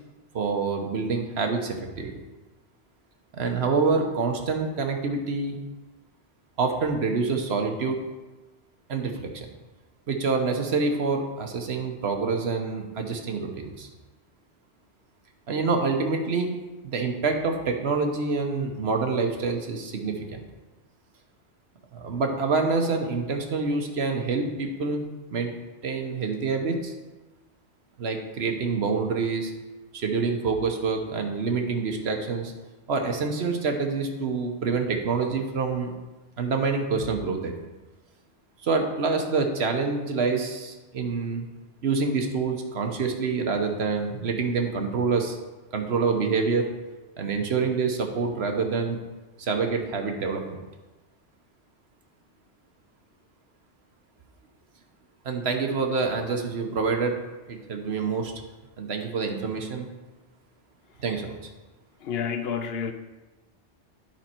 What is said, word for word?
for building habits effectively. And however, constant connectivity often reduces solitude and reflection, which are necessary for assessing progress and adjusting routines. And you know, ultimately, the impact of technology and modern lifestyles is significant. Uh, but awareness and intentional use can help people maintain healthy habits, like creating boundaries, scheduling focus work, and limiting distractions, are essential strategies to prevent technology from undermining personal growth. There. So, at last, the challenge lies in using these tools consciously rather than letting them control us, control our behavior, and ensuring they support rather than surrogate habit development. And thank you for the answers which you provided. It helped me most. And thank you for the information. Thank you so much. Yeah, I got real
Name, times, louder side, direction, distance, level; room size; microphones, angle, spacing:
voice 1, 0.3-2.2 3.4-5.6 6.6-8.0 8.9-9.5 10.1-13.9 15.5-16.5 16.8-20.4 21.9-25.1 25.3-25.6 25.8-26.9 28.0-29.5 29.9-32.5 32.9-35.9 36.4-37.5 38.6-41.5 41.8-45.4 45.7-46.7 47.2-49.0 49.4-50.4 55.2-57.2 57.5-58.3 58.8-59.9 61.0-61.4, right 4 dB, 65° right, 1.2 m, -26 dB
voice 2, 62.0-62.9, left 7 dB, 65° left, 0.8 m, -29 dB
9.0 x 5.4 x 4.4 m
omnidirectional pair, 1.2 m